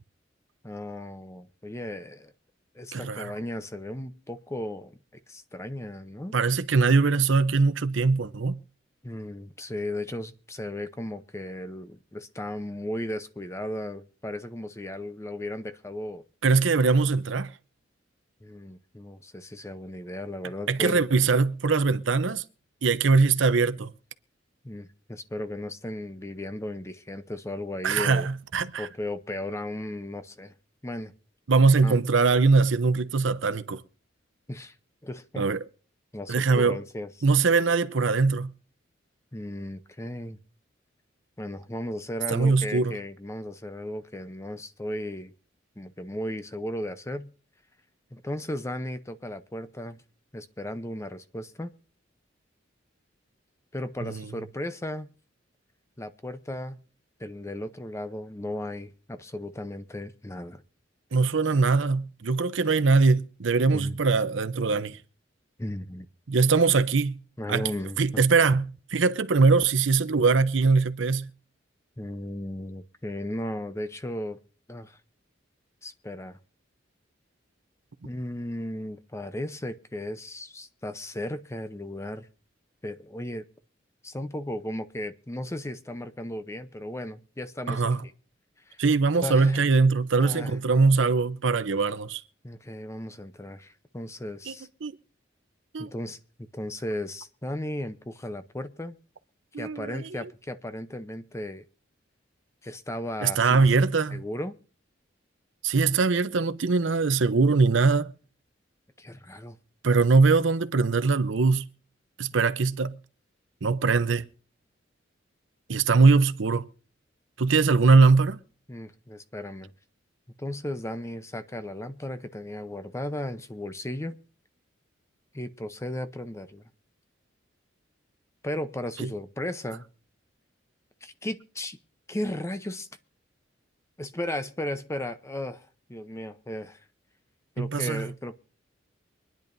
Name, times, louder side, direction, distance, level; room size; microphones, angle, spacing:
voice 1, 0.6-2.3 2.7-5.0 5.3-6.4 9.0-16.2 18.4-21.0 24.6-28.3 28.8-30.5 30.8-31.1 31.8-31.9 34.5-34.7 35.0-35.5 36.1-37.1 39.3-40.4 41.4-45.3 45.8-47.3 48.1-50.0 50.3-51.7 53.7-55.1 56.0-56.8 57.2-60.6 63.7-64.0 65.6-66.1 67.4-68.2 72.0-74.4 74.7-75.0 75.8-76.4 78.0-82.3 82.8-83.4 84.0-88.0 88.7-88.8 89.1-89.6 90.2-90.6 92.4-94.7 95.8-96.2 96.5-99.0 99.6-101.6 102.6-103.6 104.1-104.6 105.8-105.9 109.0-109.6 112.3-112.4 115.7-115.8 118.7-119.7 120.4-124.2 125.3-126.7 128.4-129.9 131.0-131.8 132.1-132.9 134.0-136.8 137.6-138.4, left 1 dB, 15° left, 0.7 m, -35 dB
voice 2, 2.9-3.3 6.3-8.6 16.4-17.5 20.7-22.4 22.8-23.9 27.8-28.9 31.5-33.8 35.4-35.6 36.3-36.8 37.2-38.5 42.3-42.9 54.0-54.3 61.1-65.0 66.3-67.2 67.5-67.6 68.0-71.3 87.7-88.0 88.8-92.2 94.5-94.6 94.8-94.9 95.7-95.9 99.5-100.1 103.2-104.2 105.6-108.1 109.8-111.7 112.2-113.0 113.6-114.2 115.7-116.7 117.4-118.4 129.0-129.1 137.6-138.1, right 4 dB, 80° right, 0.7 m, -22 dB
24.5 x 10.5 x 2.6 m
head